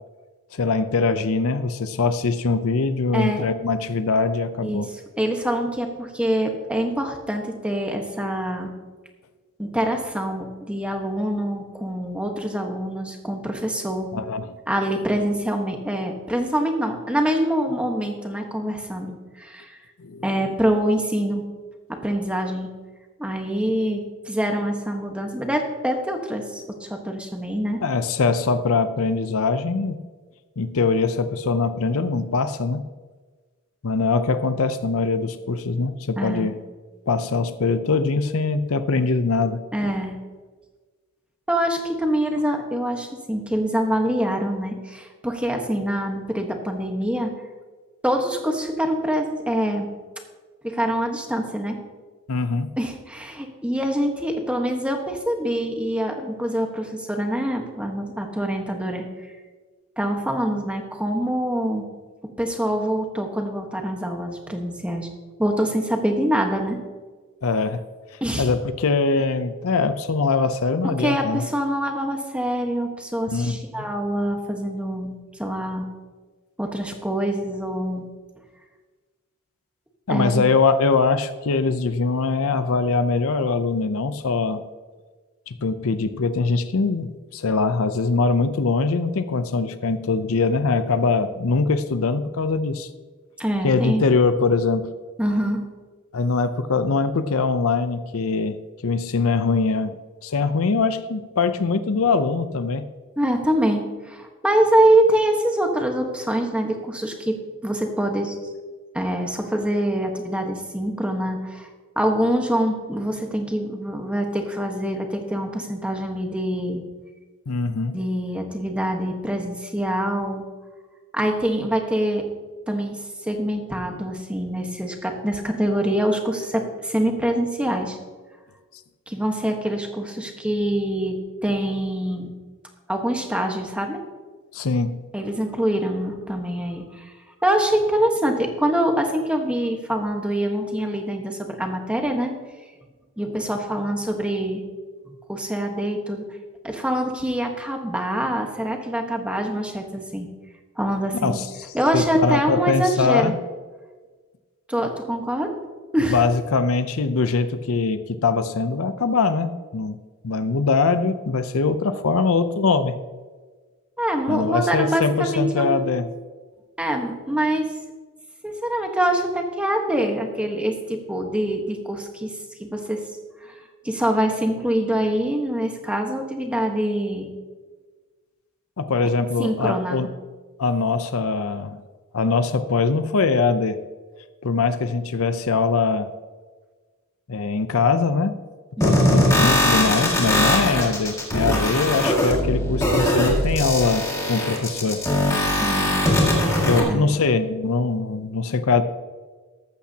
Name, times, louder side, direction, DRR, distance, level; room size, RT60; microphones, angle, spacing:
voice 1, 0.5-4.9 14.1-14.6 20.0-20.2 27.8-30.0 30.6-32.8 33.8-36.6 37.1-39.6 52.3-52.7 67.4-67.8 68.4-71.4 73.3-73.8 80.1-84.6 85.5-92.9 93.6-94.9 96.1-98.6 98.8-100.0 100.2-102.8 117.5-118.0 134.5-135.0 151.2-151.5 151.9-153.3 156.1-160.0 160.2-163.0 164.3-166.1 178.8-180.1 180.6-181.8 182.1-183.8 184.4-186.1 187.3-188.3 188.8-195.0 196.6-198.8, left 4 dB, 70° left, 11 dB, 0.6 m, -22 dB
voice 2, 3.1-3.5 4.6-4.8 5.2-8.7 9.6-14.1 14.7-19.8 20.2-21.4 21.9-22.7 23.2-27.8 36.2-36.5 39.7-40.2 41.5-47.3 48.0-49.9 50.6-51.8 52.8-59.1 60.0-61.8 62.4-65.1 65.4-66.8 68.2-68.5 71.0-75.9 76.6-78.1 80.1-80.4 93.4-94.0 95.2-95.6 103.2-108.4 108.9-111.7 112.0-116.8 117.9-120.4 121.1-122.2 122.7-123.0 123.3-128.0 129.1-132.3 132.9-134.0 135.1-137.1 137.4-142.3 143.2-144.6 145.3-146.3 146.6-150.3 150.8-151.4 151.7-153.3 154.7-155.5 155.9-156.2 164.0-165.8 166.8-167.7 168.4-172.3 172.6-173.1 173.4-177.3 179.4-180.0 188.8-189.0 195.6-196.1 196.7-197.0, right 1 dB, 5° right, 3 dB, 1.3 m, -25 dB
sound 1, 188.8-196.8, left 1 dB, 15° left, 2.0 m, -20 dB
14.5 x 12.0 x 2.9 m, 1.4 s
head